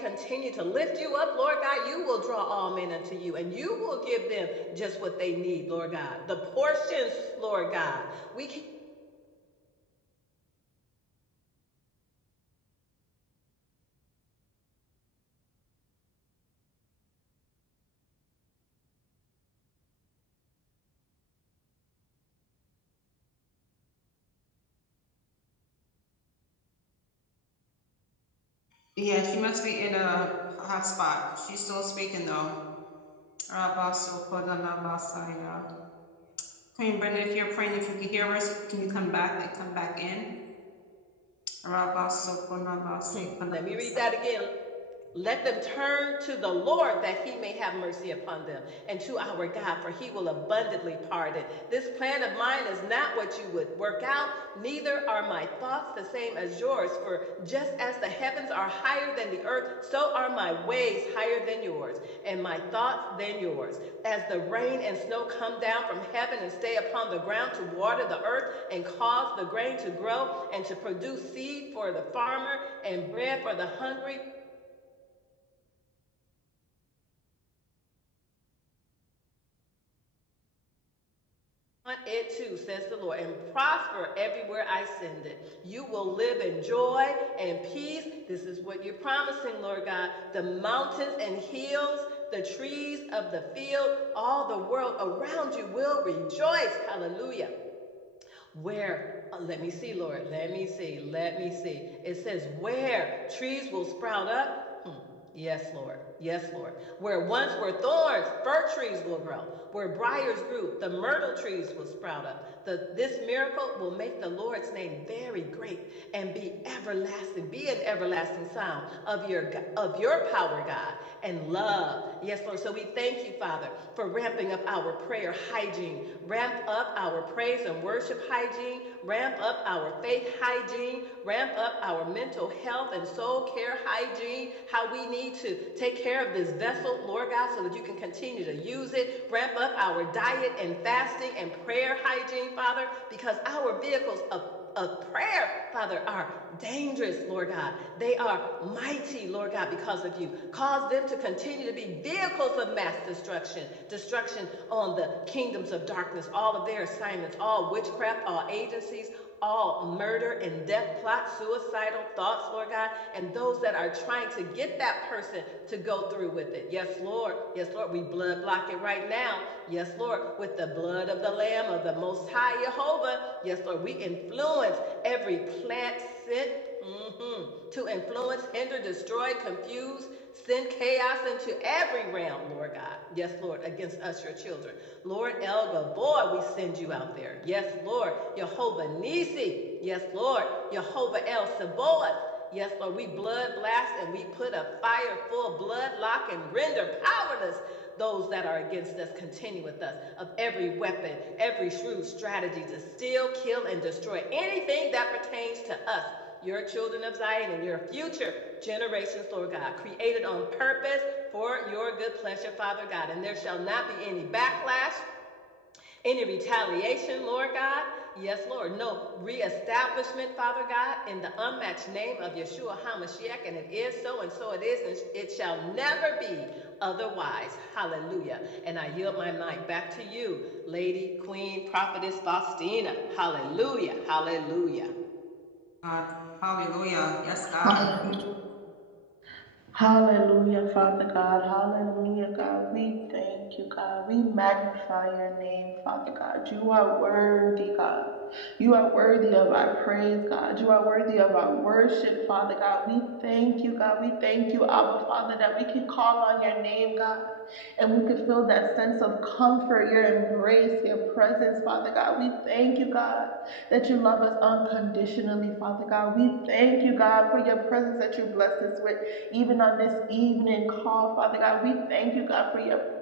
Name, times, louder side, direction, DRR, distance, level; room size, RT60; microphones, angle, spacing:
voice 1, 0.0-8.6 43.1-44.5 45.1-74.2 81.8-92.0 92.3-97.5 98.3-99.0 99.3-104.5 104.8-105.0 105.3-109.4 109.7-144.4 144.8-169.4 169.7-173.2 173.4-176.5 176.8-189.5 189.8-190.5 190.7-192.1 192.5-206.0 206.4-208.3 208.6-211.0 211.3-215.0 215.8-217.8 218.2-234.9, left 1 dB, ahead, 1 dB, 1.3 m, -31 dB
voice 2, 29.0-32.6 33.5-35.6 36.8-40.3 41.6-43.6 235.8-236.1 236.4-238.3, left 3 dB, 45° left, 2 dB, 1.7 m, -30 dB
voice 3, 237.6-238.1 239.3-239.4 239.7-248.1 248.3-272.8, right 5 dB, 55° right, 7 dB, 0.9 m, -24 dB
10.5 x 7.7 x 5.6 m, 2.2 s
wide cardioid pair, 135°, 41 cm